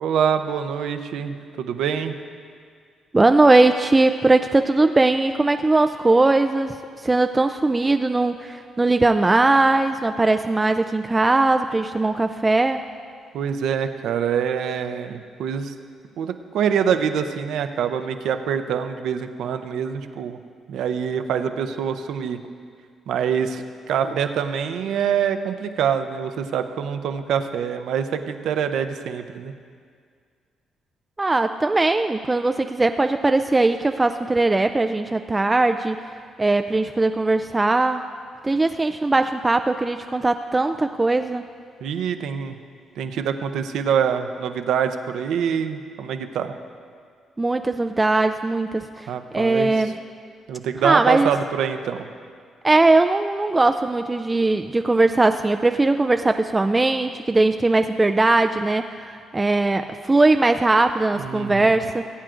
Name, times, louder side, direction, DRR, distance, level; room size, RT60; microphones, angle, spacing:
voice 1, 0.0-2.1 13.3-15.7 16.2-20.4 20.7-22.4 23.1-29.5 41.8-42.6 43.0-46.5 49.1-49.9 50.5-52.1 61.2-61.8, right 8 dB, 80° right, 7 dB, 0.6 m, -25 dB
voice 2, 3.1-12.8 31.2-36.0 36.4-38.1 38.4-41.4 47.4-49.1 49.3-49.9 50.8-51.3 52.6-62.0, right 2 dB, 20° right, 7 dB, 0.3 m, -19 dB
19.5 x 9.0 x 2.5 m, 2.1 s
cardioid pair, 90°, 0 cm